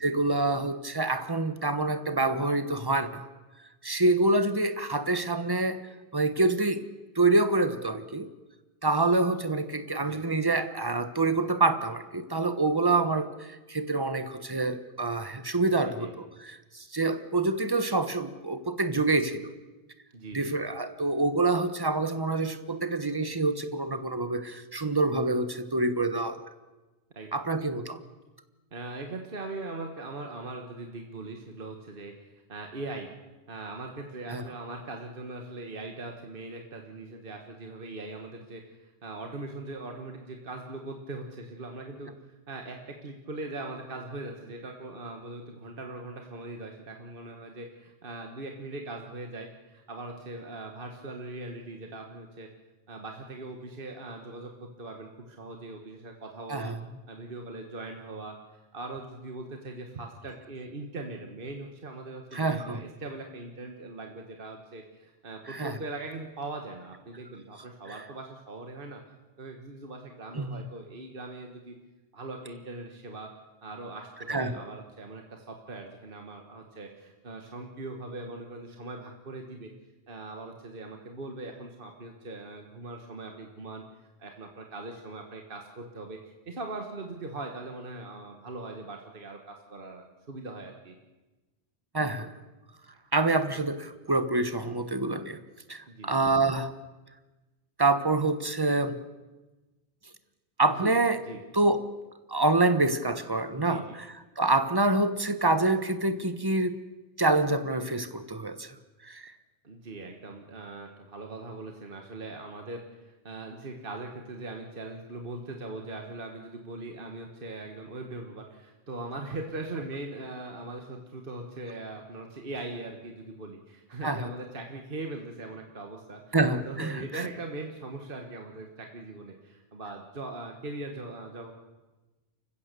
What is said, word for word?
যেগুলা হচ্ছে এখন তেমন একটা ব্যবহৃত হয় না। সেগুলা যদি হাতের সামনে মানে কেউ যদি তৈরিও করে দিত আরকি, তাহলে হচ্ছে মানে কে কে আমি যদি নিজে আ তৈরি করতে পারতাম আরকি, তাহলে ওগুলা আমার ক্ষেত্রে অনেক হচ্ছে আ সুবিধার হতো। যে প্রযুক্তি তো সব স প্রত্যেক যুগেই ছিল। জি। ডিফার আ তো ওগুলা হচ্ছে আমার কাছে মনে হয় যে প্রত্যেকটা জিনিসই হচ্ছে কোন না কোনভাবে সুন্দরভাবে হচ্ছে তৈরি করে দেওয়া হয়। আপনার কি মতামত? আ এক্ষেত্রে আমি আমাকে আমার আমার যদি দিক বলি সেগুলো হচ্ছে যে আ এআই। আ আমার ক্ষেত্রে হ্যাঁ, আসলে আমার কাজের জন্য আসলে এআইটা হচ্ছে মেইন একটা জিনিস যে আসলে যেভাবে এআই আমাদের যে আ অটোমেশন যে অটোমেটিক যে কাজগুলো করতে হচ্ছে সেগুলো আমরা কিন্তু আ একটা ক্লিক করলে যা আমাদের কাজ হয়ে যাচ্ছে। যেটা ক আ পদ্ধতিতে ঘন্টার পর ঘন্টা সময় দিতে হয় সেটা এখন মনে হয় যে আ দুই এক মিনিটেই কাজ হয়ে যায়। আবার হচ্ছে আ ভার্চুয়াল রিয়ালিটি যেটা আপনি হচ্ছে আ বাসা থেকে অফিসে আ যোগাযোগ করতে পারবেন খুব সহজেই অফিসের সাথে কথা হ্যাঁ, বলা, হ্যাঁ, আ ভিডিও কলে জয়েন্ট হওয়া। আরো যদি বলতে চাই যে ফাস্টার এ ইন্টারনেট মেইন হচ্ছে আমাদের হচ্ছে যে হ্যাঁ, একটা হ্যাঁ, স্টেবল একটা ইন্টারনেট লাগবে যেটা হচ্ছে আ হ্যাঁ, প্রত্যন্ত এলাকায় কিন্তু পাওয়া যায় না। আপনি দেখবেন আপনার সবার তো বাসা শহরে হয় না। তো কিছু, কিছু বাসা গ্রামেও হুম, হয়। তো এই গ্রামে যদি ভালো একটা ইন্টারনেটের সেবা আরো আসতে পারে, হ্যাঁ, আবার হচ্ছে এমন একটা সফটওয়্যার যেখানে আমার হচ্ছে আ স্বয়ংক্রিয়ভাবে মনে করেন যে সময় ভাগ করে দিবে। আ আবার হচ্ছে যে আমাকে বলবে এখন স আপনি হচ্ছে আ ঘুমানোর সময় আপনি ঘুমান। এখন আপনার কাজের সময় আপনাকে কাজ করতে হবে। এসব আসলে যদি হয় তাহলে মনে হয় আ ভালো হয় যে বাসা থেকে আরো কাজ করার সুবিধা হয় আরকি। হ্যাঁ, হ্যাঁ। আমি আপনার সাথে পুরোপুরি সহমত এগুলা নিয়ে। জি। আহ তারপর হচ্ছে আপনি আসলে জি, তো অনলাইন বেস কাজ করেন, না? জি, জি। তো আপনার হচ্ছে কাজের ক্ষেত্রে কি, কি চ্যালেঞ্জ আপনার ফেস করতে হয়েছে? জি, একদম আ একটা ভালো কথা বলেছেন। আসলে আমাদের আ যে কাজের ক্ষেত্রে যে আমি চ্যালেঞ্জ গুলো বলতে চাবো যে আসলে আমি যদি বলি আমি হচ্ছে একজন ওয়েব ডেভেলপার। তো আমার ক্ষেত্রে আসলে মেইন আ আমাদের শত্রু তো হচ্ছে আ আপনার হচ্ছে এআই আরকি যদি বলি। হ্যাঁ, যে হ্যাঁ, আমাদের চাকরি খেয়ে ফেলতেছে এমন একটা অবস্থা। হ্যাঁ, তো এটা একটা মেইন সমস্যা আরকি আমাদের চাকরি জীবনে বা জ আ কেরিয়ার জ আ জগৎ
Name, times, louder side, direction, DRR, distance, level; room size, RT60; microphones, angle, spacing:
voice 1, 0.0-3.3 3.8-5.8 6.1-6.8 7.1-8.3 8.8-19.5 20.3-26.5 27.3-28.0 34.3-34.4 56.5-56.8 62.3-62.8 65.5-65.8 67.9-68.0 70.3-70.6 74.3-74.6 91.9-92.3 93.1-95.4 95.7-96.7 97.8-99.0 100.6-101.2 101.5-101.8 102.3-104.1 104.4-106.8 107.2-108.7 109.0-109.3 124.0-124.3 126.3-127.3, right 2 dB, 20° right, 10 dB, 1.1 m, -26 dB
voice 2, 10.0-10.4 15.8-16.1 20.1-20.5 27.2-27.4 28.7-32.1 32.5-33.1 33.5-52.5 52.9-56.7 57.1-58.4 58.7-69.0 69.4-71.8 72.1-73.3 73.6-79.7 80.1-83.8 84.2-86.2 86.5-90.9 95.9-96.2 100.7-100.9 101.3-101.4 103.6-103.9 109.6-126.4 126.7-131.5, right 2 dB, 50° right, 3 dB, 1.7 m, -40 dB
28.5 x 16.0 x 6.8 m, 1.2 s
omnidirectional pair, 1.2 m